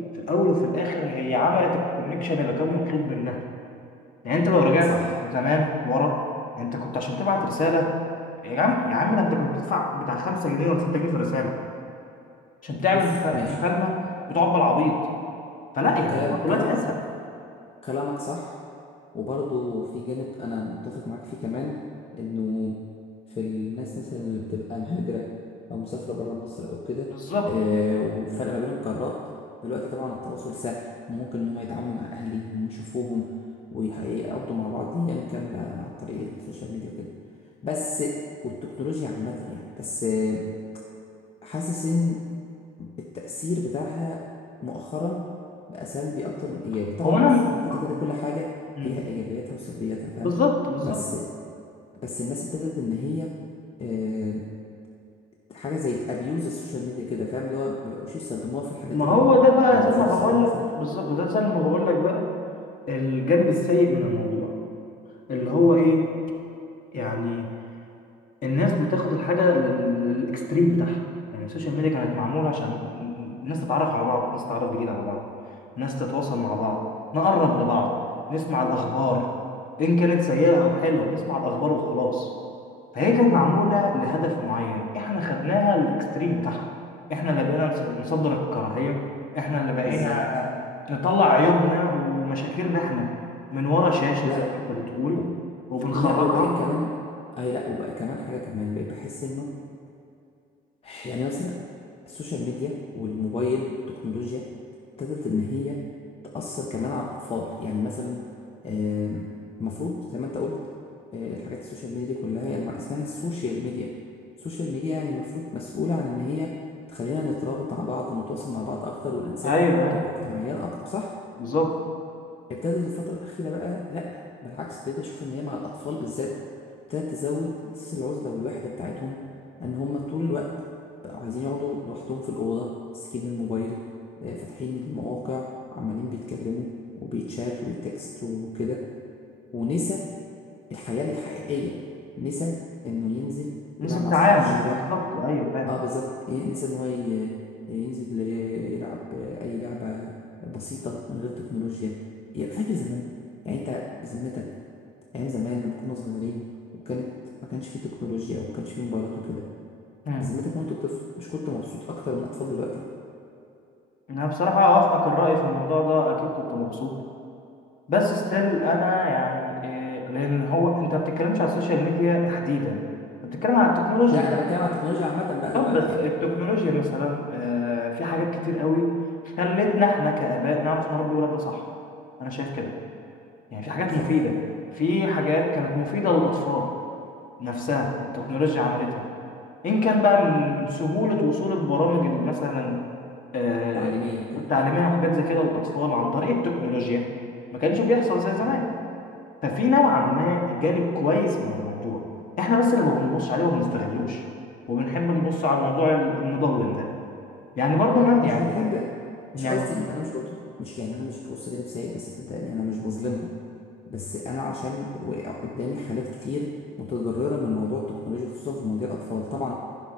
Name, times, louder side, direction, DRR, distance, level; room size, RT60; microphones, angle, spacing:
voice 1, 0.1-3.4 4.2-4.9 5.3-6.2 6.6-7.9 8.4-11.5 12.6-14.0 14.3-15.0 15.7-16.9 27.3-27.5 47.0-47.4 47.7-47.9 48.8-48.9 50.2-51.0 58.9-62.2 62.9-64.5 65.3-66.0 66.9-67.5 68.4-71.0 71.3-75.2 75.8-76.8 77.1-77.9 78.3-79.3 79.8-82.3 82.9-86.7 87.1-89.0 89.3-90.5 90.9-93.1 93.5-95.2 95.7-96.5 119.4-120.0 121.4-121.8 143.8-145.7 160.0-160.3 164.1-166.9 167.9-172.8 173.2-174.2 175.5-178.9 179.4-181.6 182.2-182.7 183.5-184.3 184.7-186.7 187.4-189.0 189.6-192.8 193.3-194.0 194.5-197.1 197.5-198.7 199.4-202.0 202.4-204.2 204.7-206.9 207.6-208.4 209.4-209.7, left 3 dB, 55° left, 2 dB, 1.5 m, -23 dB
voice 2, 16.1-16.8 17.8-18.5 19.1-21.8 22.1-22.8 23.3-25.3 25.7-27.1 27.5-29.2 29.6-33.4 33.7-37.1 37.6-40.5 41.4-42.3 42.8-44.3 44.6-45.3 45.7-48.5 48.8-50.3 50.8-51.3 52.0-53.4 53.8-54.5 55.5-59.3 59.7-60.6 83.7-83.8 89.8-90.2 94.2-94.5 95.2-95.3 95.9-97.0 97.3-99.5 100.8-101.6 102.1-104.5 105.0-105.8 106.2-108.3 108.6-109.3 109.6-110.6 111.1-113.9 114.4-116.6 116.9-121.1 122.5-126.4 126.9-129.2 129.6-130.5 131.0-133.8 134.2-138.9 139.5-140.1 140.7-141.8 142.2-144.8 145.7-147.4 147.7-150.2 150.4-152.0 152.3-153.1 153.4-154.5 155.1-156.5 156.7-157.1 157.4-159.5 160.2-162.9 174.1-176.0 184.0-184.1 193.7-194.5 198.4-198.6 208.2-208.9 209.3-213.3 213.9-219.5, left 4 dB, 35° left, 0 dB, 0.8 m, -30 dB
14.5 x 5.9 x 4.2 m, 2.6 s
cardioid pair, 110°, 17 cm